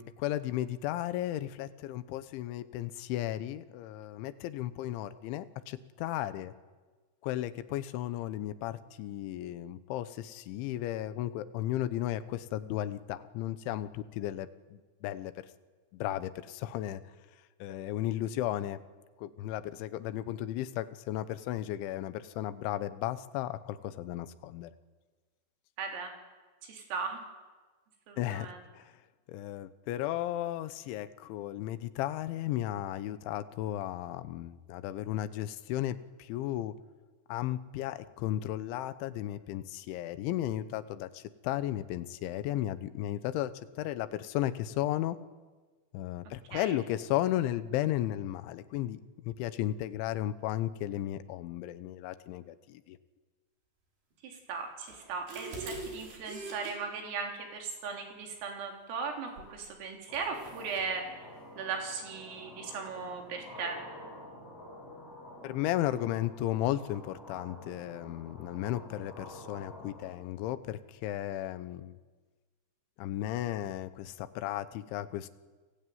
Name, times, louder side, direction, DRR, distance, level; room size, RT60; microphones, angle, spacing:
voice 1, 0.0-6.5 7.2-15.3 15.9-17.0 17.6-18.8 19.2-24.7 28.2-28.5 28.7-28.8 29.3-36.8 37.3-45.2 45.9-53.0 65.4-72.0 73.0-75.3, left 13 dB, 75° left, 13 dB, 3.1 m, -34 dB
voice 2, 25.8-26.1 26.6-27.2 28.1-28.6 46.5-46.8 54.2-61.0 61.6-63.8, right 5 dB, 75° right, 2 dB, 6.3 m, -38 dB
sound 1, 54.9-56.7 59.4-59.6 60.1-60.9, right 3 dB, 50° right, 7.0 m, -43 dB
sound 2, 60.1-70.1, left 1 dB, 30° left, 8.4 m, -49 dB
30.0 x 19.0 x 9.4 m, 1.3 s
omnidirectional pair, 6.0 m